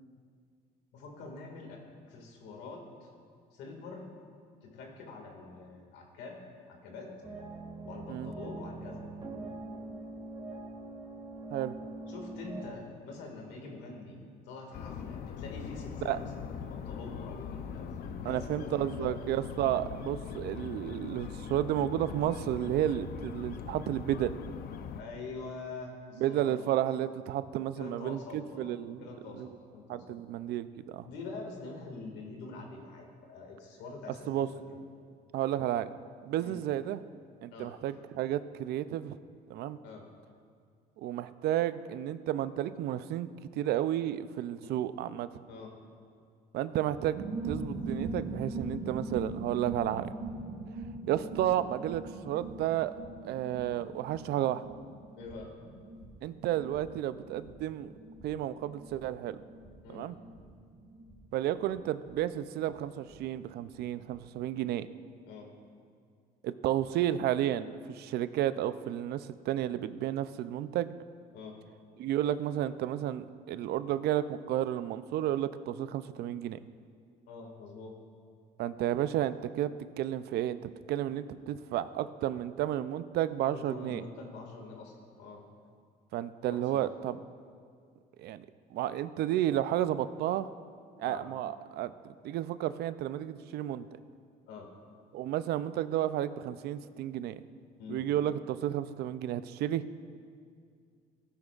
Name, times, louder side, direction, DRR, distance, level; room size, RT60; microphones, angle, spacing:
voice 1, 0.9-1.8 2.1-3.1 3.5-4.1 4.6-7.2 7.8-9.1 12.1-19.1 25.0-26.7 27.8-30.2 31.0-34.8 36.4-36.6 37.5-37.7 39.8-40.0 45.5-45.7 55.2-55.5 59.8-60.1 65.2-65.5 71.3-71.6 77.3-77.9 83.5-85.4 86.5-86.8 91.0-91.2 94.5-94.7 97.8-98.0, left 3 dB, 90° left, 1 dB, 2.0 m, -45 dB
sound 1, 7.2-12.7, right 2 dB, 30° right, 1.9 m, -43 dB
sound 2, 14.7-25.0, left 7 dB, 65° left, 0.6 m, -41 dB
voice 2, 18.2-24.4 26.2-29.1 29.4-29.5 29.9-31.1 34.3-34.5 35.3-35.9 36.2-37.0 37.4-39.2 39.5-39.8 41.0-45.4 46.5-50.1 51.1-52.9 53.2-54.6 56.2-57.9 58.2-59.4 59.9-60.2 61.3-64.9 66.4-70.9 72.0-76.6 78.6-79.7 80.0-84.0 86.1-87.2 88.2-88.5 88.7-90.5 91.0-93.9 95.1-97.4 97.9-99.8, right 12 dB, 70° right, 14 dB, 0.4 m, -32 dB
sound 3, 46.9-63.2 63.5-63.6 63.8-64.2, right 2 dB, 55° right, 2.2 m, -42 dB
17.0 x 9.9 x 2.4 m, 2.2 s
cardioid pair, 110°, 17 cm